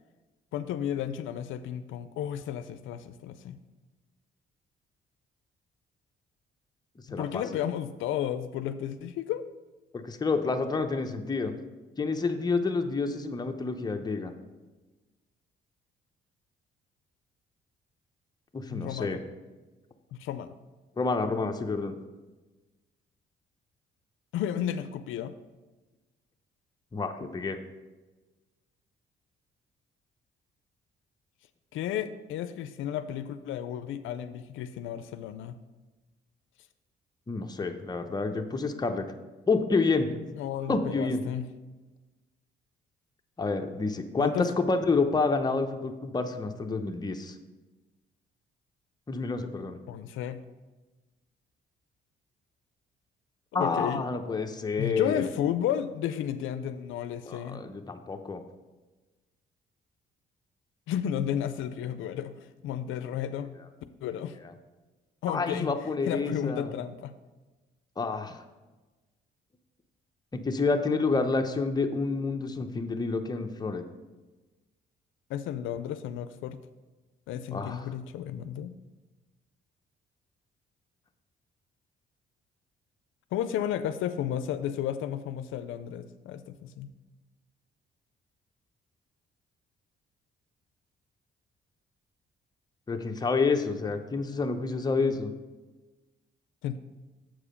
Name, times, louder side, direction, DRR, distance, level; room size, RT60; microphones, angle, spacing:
voice 1, 0.5-3.6 7.1-9.4 18.7-19.2 20.1-20.6 24.3-25.3 31.7-35.6 40.4-41.5 44.2-44.4 49.9-50.4 53.5-54.0 54.8-57.6 60.9-63.5 64.0-64.4 65.2-65.7 66.1-67.1 75.3-76.6 77.3-78.7 83.3-86.9 96.6-96.8, left 10 dB, 80° left, 11 dB, 0.4 m, -33 dB
voice 2, 7.1-7.4 9.9-11.5 12.0-14.3 18.5-19.2 21.0-21.9 26.9-27.6 37.3-39.1 39.5-40.1 40.7-41.2 43.4-47.3 49.1-49.8 53.5-55.3 57.3-58.4 64.4-64.5 65.3-66.7 68.0-68.4 70.3-73.8 77.5-77.9 92.9-95.3, left 4 dB, 20° left, 5 dB, 0.7 m, -29 dB
7.4 x 4.9 x 5.0 m, 1.2 s
cardioid pair, 90°, 20 cm